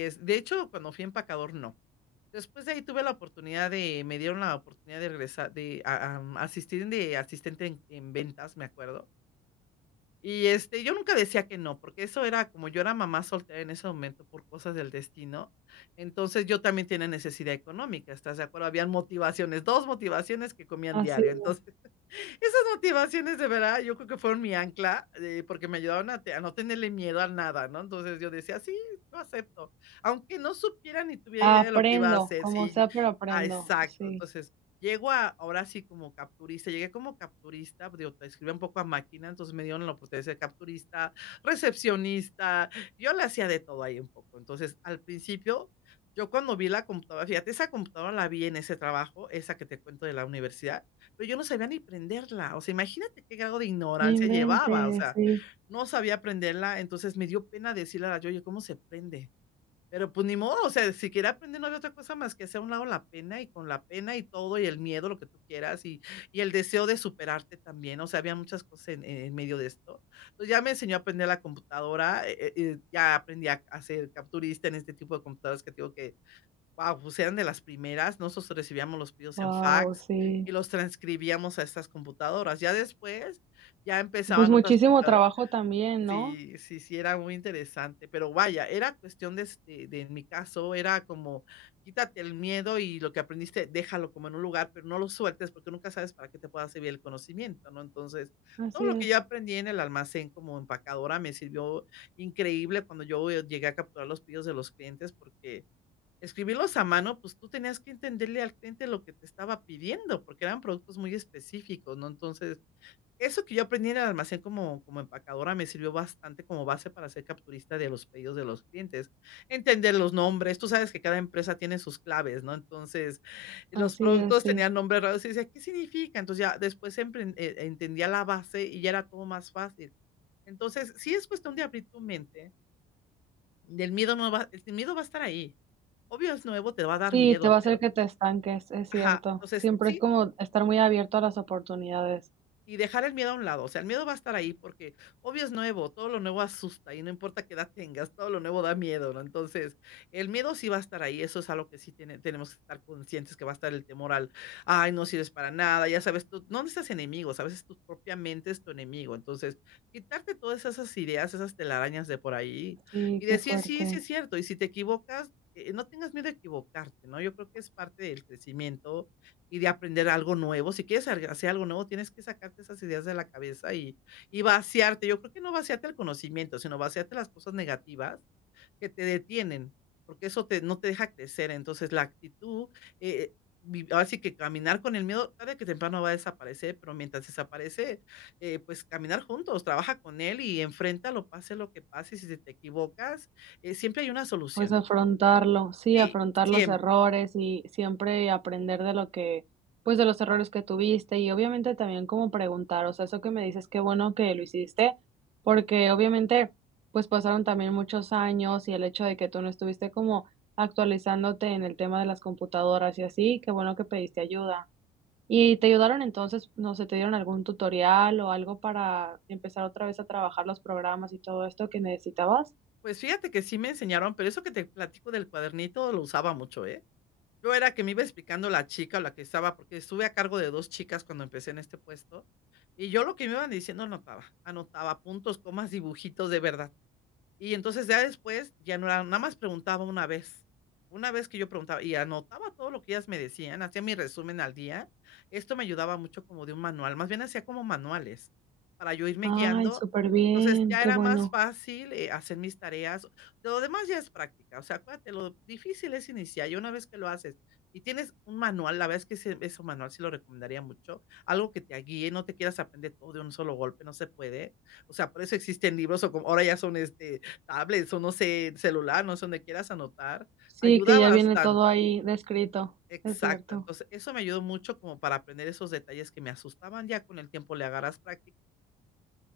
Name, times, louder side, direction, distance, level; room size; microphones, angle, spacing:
voice 1, 0.0-1.7 2.3-4.6 4.9-9.0 10.2-21.5 22.1-32.8 33.3-34.5 34.8-44.1 44.3-45.7 46.2-49.5 49.9-50.8 51.2-59.3 59.9-65.2 65.5-76.4 76.8-79.9 80.5-84.7 85.0-85.2 86.1-91.7 92.0-96.3 96.5-105.1 105.4-105.6 106.2-109.0 109.4-112.6 112.8-112.9 113.2-117.1 117.5-129.9 130.5-132.5 133.7-135.5 136.1-137.8 138.9-140.0 142.7-151.6 152.0-157.6 158.1-165.3 165.6-169.0 169.5-178.2 178.6-179.7 180.2-182.1 182.4-183.3 183.6-191.7 191.9-192.4 192.6-194.7 195.9-196.1 196.5-196.8 222.8-226.8 227.4-232.2 232.8-236.7 237.4-240.3 240.9-248.2 248.8-249.8 250.3-257.3 257.9-270.2 270.6-271.5 273.1-278.3, left 15 dB, 75° left, 0.4 m, -32 dB
voice 2, 20.9-21.5 31.4-33.6 34.0-34.2 54.0-55.4 79.4-80.5 84.3-86.4 98.6-99.1 123.7-124.6 137.1-139.4 139.6-142.2 162.9-164.0 194.6-199.4 199.9-204.9 205.5-206.5 206.9-210.2 210.6-214.6 215.3-222.4 249.2-251.3 270.6-272.7 273.0-273.6, right 9 dB, 40° right, 0.4 m, -26 dB
2.7 x 2.6 x 4.0 m
cardioid pair, 110°, 17 cm